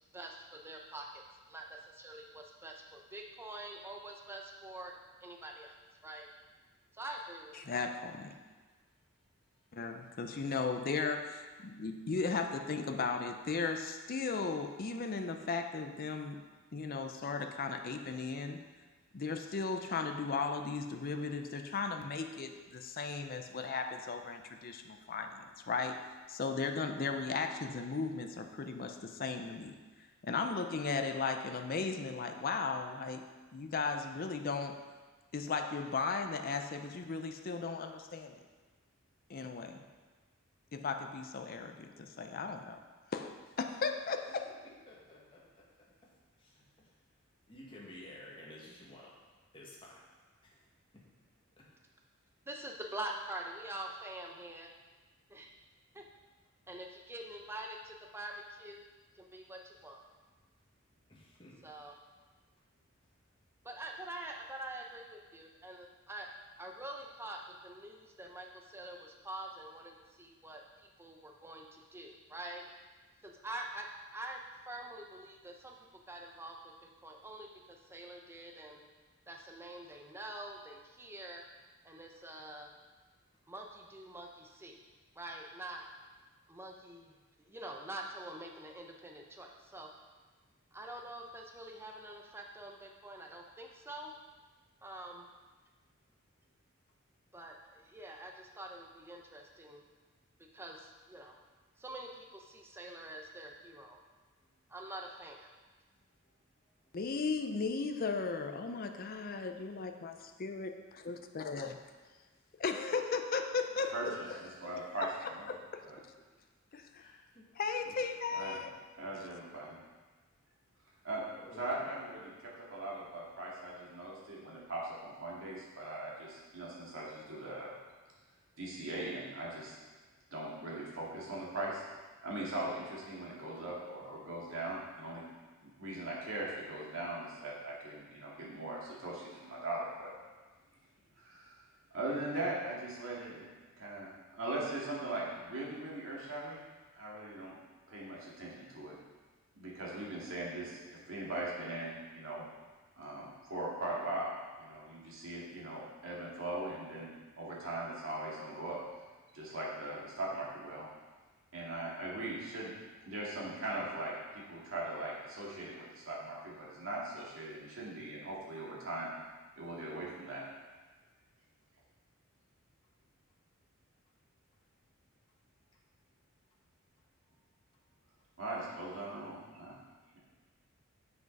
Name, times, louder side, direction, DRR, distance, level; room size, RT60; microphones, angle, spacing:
voice 1, 0.1-1.2 1.5-5.0 5.2-5.7 6.0-6.3 6.9-7.7 52.5-54.7 55.3-55.5 55.9-56.0 56.7-58.8 59.1-60.0 61.6-62.0 63.6-66.3 66.6-72.7 73.2-73.9 74.1-74.4 74.7-75.7 76.1-76.7 77.0-78.8 79.3-81.4 81.8-82.7 83.5-84.8 85.2-85.9 86.5-87.1 87.4-89.9 90.7-94.1 94.8-95.3 97.3-99.8 100.5-101.4 101.8-104.0 104.7-105.5, right 1 dB, 10° right, 1 dB, 0.7 m, -46 dB
voice 2, 7.5-8.4 9.7-16.4 16.7-18.6 19.1-26.0 26.3-29.8 30.2-33.2 33.5-34.8 35.3-38.4 39.3-39.8 40.7-42.8 43.1-44.5 106.9-110.7 111.0-111.8 112.6-113.9 116.7-117.1 117.6-118.7, left 4 dB, 45° left, 5 dB, 0.5 m, -36 dB
voice 3, 44.3-45.7 46.4-46.9 47.5-49.1 49.5-50.0 50.4-50.6 51.6-51.7 61.1-61.6 106.8-106.9 113.8-114.8 117.0-117.5 117.8-118.0 121.4-121.9 180.1-180.2, left 1 dB, 25° left, -4 dB, 1.7 m, -53 dB
voice 4, 114.4-115.1 115.3-115.5 115.8-116.0 118.3-118.6 119.0-119.8 121.0-121.2 121.6-127.7 128.6-129.8 130.3-131.8 132.2-135.2 135.6-140.1 141.2-141.5 141.9-143.5 143.8-146.6 146.9-147.5 147.9-149.0 149.5-152.5 153.0-158.8 159.3-160.9 161.5-162.7 163.1-169.1 169.6-170.4 178.4-179.7 180.2-180.3, right 1 dB, 70° right, -5 dB, 2.4 m, -40 dB
7.7 x 6.0 x 5.3 m, 1.3 s
head